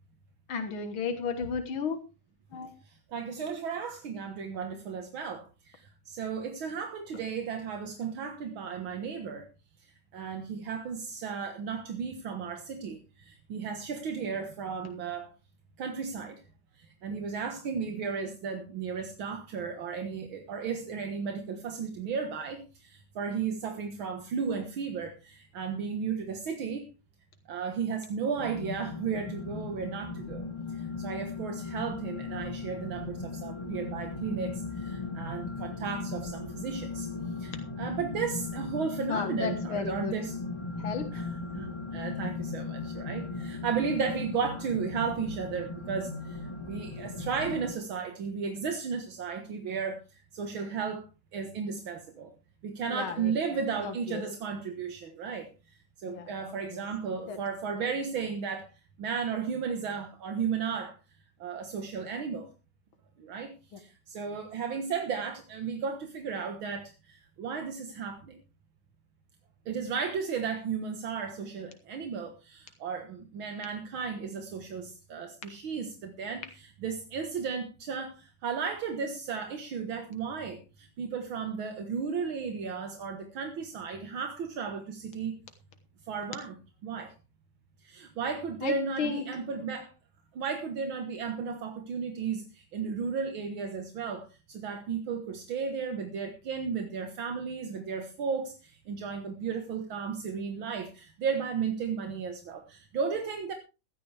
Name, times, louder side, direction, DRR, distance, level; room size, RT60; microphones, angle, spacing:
voice 1, 0.5-2.0 2.5-2.7 39.1-40.2 40.8-41.1 52.9-53.3 53.8-54.2 56.1-56.3 57.3-57.4 57.8-57.9 88.6-89.2, left 6 dB, 80° left, 7 dB, 2.3 m, -33 dB
voice 2, 2.9-9.5 9.8-15.3 15.8-16.4 16.8-26.9 27.5-30.4 30.7-37.1 37.4-40.4 41.1-51.1 51.3-52.3 52.6-58.7 59.0-61.0 61.4-62.5 63.2-68.4 69.7-85.3 86.0-86.6 86.8-87.1 87.8-89.9 90.3-103.5, right 6 dB, 75° right, 5 dB, 2.2 m, -34 dB
sound 1, 28.4-47.7, left 4 dB, 20° left, 1.1 m, -37 dB
16.5 x 13.0 x 3.4 m, 0.31 s
omnidirectional pair, 2.2 m